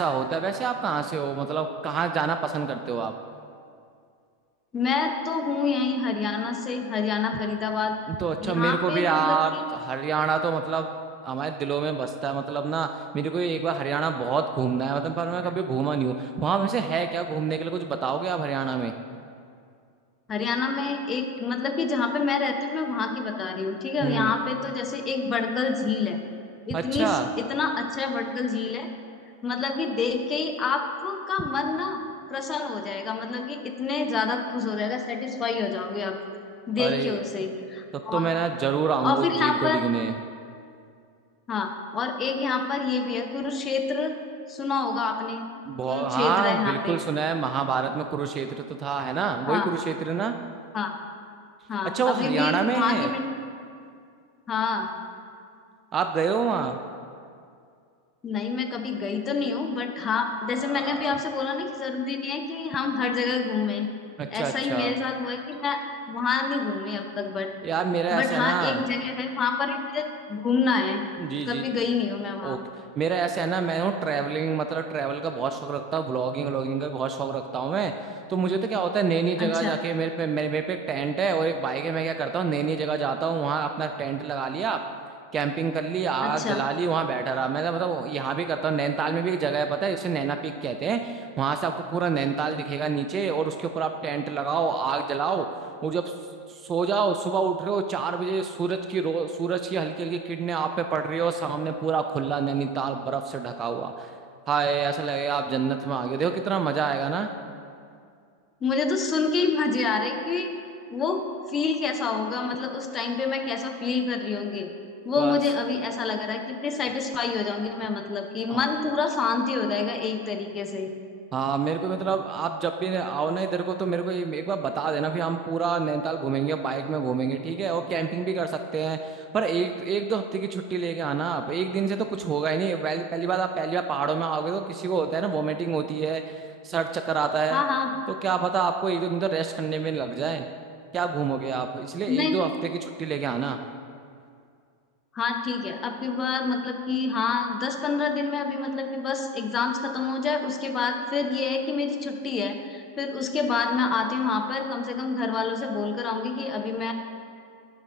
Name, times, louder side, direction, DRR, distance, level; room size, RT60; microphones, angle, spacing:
voice 1, 0.0-3.1 8.1-10.9 11.2-18.9 24.0-24.3 26.7-27.3 36.8-37.2 37.9-40.1 45.7-50.3 51.9-53.1 55.9-56.8 60.7-61.2 64.2-64.9 67.6-68.8 71.2-71.7 72.4-72.6 73.0-84.8 85.3-95.5 95.8-96.1 96.5-104.1 104.5-107.3 115.2-115.4 118.5-118.6 121.3-137.6 138.2-140.5 140.9-143.6, right 6 dB, 25° right, 7 dB, 0.3 m, -27 dB
voice 2, 4.7-8.0 8.4-9.6 20.3-26.2 26.7-28.9 29.4-32.0 32.3-36.2 36.7-38.3 39.0-39.8 41.5-44.1 44.5-45.4 45.9-47.0 49.5-49.7 50.7-50.9 51.7-53.2 54.5-54.9 58.2-63.9 64.3-65.8 66.1-67.5 68.1-71.0 71.5-72.6 79.4-79.7 86.2-86.6 108.6-110.5 110.9-111.2 111.5-114.7 115.0-120.9 137.5-137.9 142.1-142.4 145.1-156.9, left 4 dB, 25° left, 4 dB, 0.7 m, -27 dB
11.5 x 5.3 x 2.6 m, 2.3 s
figure-of-eight pair, 90°, 0 cm